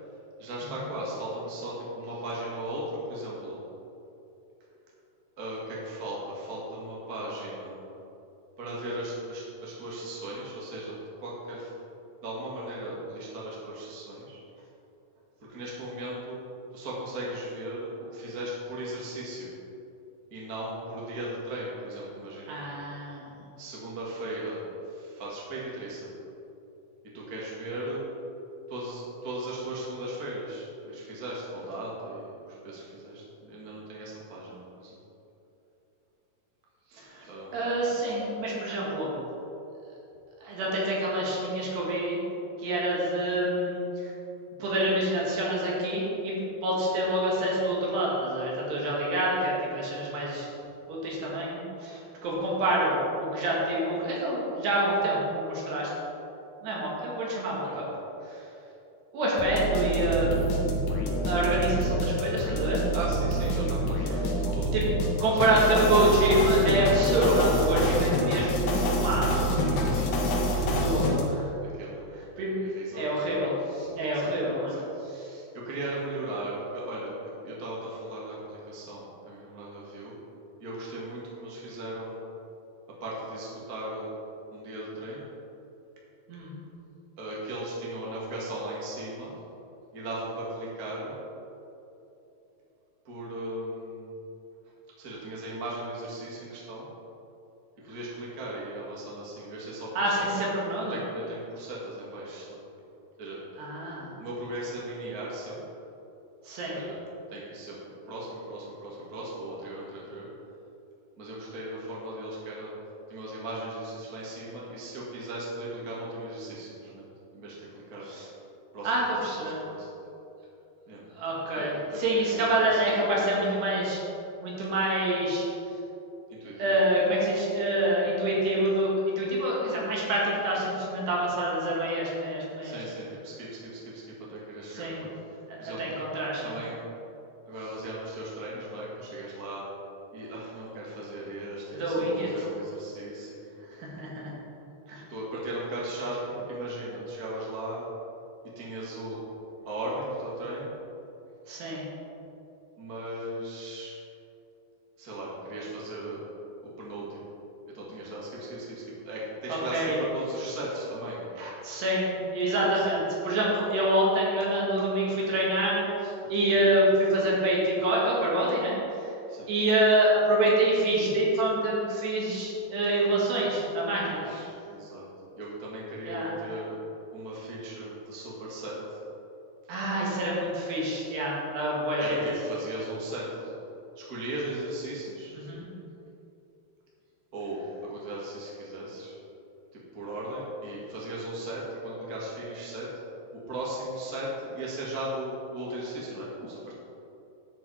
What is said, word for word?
Já está quase, falta-me só tipo uma página ou outra, por exemplo. Ah, o que é que falta? Falta uma página para ver as, as, as tuas sessões, ou seja, de qualquer, de alguma maneira listar as tuas sessões, porque neste momento tu só consegues ver o que fizeste por exercício e não por dia de treino, por exemplo, imagina. Ah. Segunda-feira fazes peito e tríceps e tu queres ver todas, todas as tuas segundas-feiras, as que fizeste, com data e os pesos que fizeste. Eu ainda não tenho essa página. Uh, sim, mas por exemplo, já tens aquelas linhas que eu vi que era de poder imaginar, adicionas aqui e podes ter logo acesso do outro lado, estás a ver? Está tudo já ligado, que é tipo das cenas mais úteis também, porque eu comparo o que já tive, já há algum tempo mostraste, não é mal, eu vou-lhe chamar mock-up. O aspecto e uh, a organização das coisas, estás a ver? Ah, sim, sim, eu não conheço. Tipo, comparado com o Gym, é absurdo. É horrível. É horrível. Eu queria melhorar. Olha, eu estava a falar da aplicação que a minha namorada viu e eu gostei muito como eles fizeram a parte de executar um dia de treino. Hum. Uh, que eles tinham a navegação lá em cima e dava para clicar por. Uh, ou seja, tinhas a imagem do exercício em questão e podias clicar e ir avançando assim. Eu sei só por ah, sim, sempre não? Eu tenho, eu tenho por setas em baixo. Ou seja, ah. o meu progresso é linear sempre. Sim. Tenho sempre próximo, próximo, próximo, próximo, ou anterior, anterior, anterior. Mas eu gostei da forma deles que era. Tinham as imagens dos exercícios lá em cima e se eu quisesse poder clicar no último exercício. Em vez de ter que clicar próximo. Ah, estou a perceber. Ok. É. Sim, isso capaz é capaz de ser muito mais. Muito mais. Intuitivo. Uh, como é que se diz? Uh, intuitivo do. Intuitivo, é mais prático estar simplesmente a avançar de zero a este, neste, neste. Sim, sim, tipo skip, skip, skip, skip até querer chegar. Sim, exemplo, até encontrar. Também, agora baseado nos teus treinos, não é? Que chegas lá e ah, não quero fazer este. Dou exercício. Estou a partir um bocado chato porque imagina, tu chegavas lá e tinhas o, a ordem do teu treino. Sim. Mas sei lá, querias fazer o penúltimo. Então tinhas de dar skip, skip, skip, skip. É que tens que dar skip para todos os sets também. Sim, exatamente. Por exemplo, eu ontem, no domingo, fui treinar e uh, fui fazer peito e core, upper body, né? Sim. E uh, aproveitei e fiz, tipo, fiz uh, elevações na máquina. Eu também queria yeah. ter uma feature de superset. Ah, isso era muito fixe. Yeah. Ah, boa gente. Fazias um set, escolhias os exercícios, uhum. ou a quantidade de exercícios que quisesses, tipo por ordem, e fazias um set, e quando clicasses finish set, o próximo set ia ser já do, do outro exercício, não é?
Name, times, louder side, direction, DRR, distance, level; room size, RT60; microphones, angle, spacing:
voice 1, 0.4-3.6 5.4-7.8 8.6-10.9 11.2-11.7 12.2-14.4 15.5-16.4 16.7-19.5 20.3-22.7 23.6-24.6 24.8-26.1 27.1-28.0 28.7-35.0 37.3-37.8 46.9-47.0 57.6-57.8 62.9-65.5 65.9-66.7 67.2-67.3 67.6-68.0 69.4-70.7 71.6-73.2 74.1-74.3 75.5-80.1 80.6-82.2 83.0-84.1 84.5-85.3 87.2-89.4 89.9-91.2 93.0-94.1 95.0-96.9 97.8-100.4 100.9-102.6 103.2-103.4 104.1-105.6 106.7-107.0 107.3-110.3 111.2-112.7 113.1-117.1 117.3-118.1 118.7-119.9 120.9-121.0 121.5-123.3 126.3-126.7 132.6-136.0 136.4-136.8 137.5-139.6 140.1-143.4 145.1-147.8 148.5-149.2 149.6-150.7 152.8-154.0 155.0-156.2 156.6-157.3 157.7-161.2 162.6-162.9 163.5-163.7 166.2-166.4 169.3-169.5 174.0-175.0 175.3-176.8 177.1-179.0 182.0-183.5 183.9-185.3 187.3-189.1 189.7-192.9 193.3-196.7, right 1 dB, 35° right, -5 dB, 1.4 m, -37 dB
voice 2, 22.5-23.3 36.9-37.3 37.5-39.1 40.4-42.2 42.6-44.1 44.6-46.4 46.6-50.5 50.9-55.9 56.6-57.9 58.3-58.4 59.1-60.5 61.3-62.8 64.7-64.8 65.2-69.4 70.6-71.5 72.4-72.6 72.9-74.8 75.1-75.4 86.3-86.5 99.9-100.9 103.6-104.1 106.5-106.8 118.1-118.3 118.8-119.6 121.1-121.7 122.0-124.0 124.4-125.5 126.6-132.7 134.7-135.0 135.5-136.4 141.7-142.3 143.7-144.3 144.9-145.0 151.5-151.8 159.5-160.0 161.4-169.1 169.5-174.2 176.1-176.3 179.7-182.2 185.3-185.7, right 1 dB, 85° right, -4 dB, 4.2 m, -27 dB
sound 1, 59.4-71.6, right 1 dB, 65° left, 2.0 m, -28 dB
sound 2, 65.4-71.2, left 3 dB, 80° left, 3.1 m, -29 dB
10.5 x 7.9 x 4.3 m, 2.9 s
omnidirectional pair, 4.6 m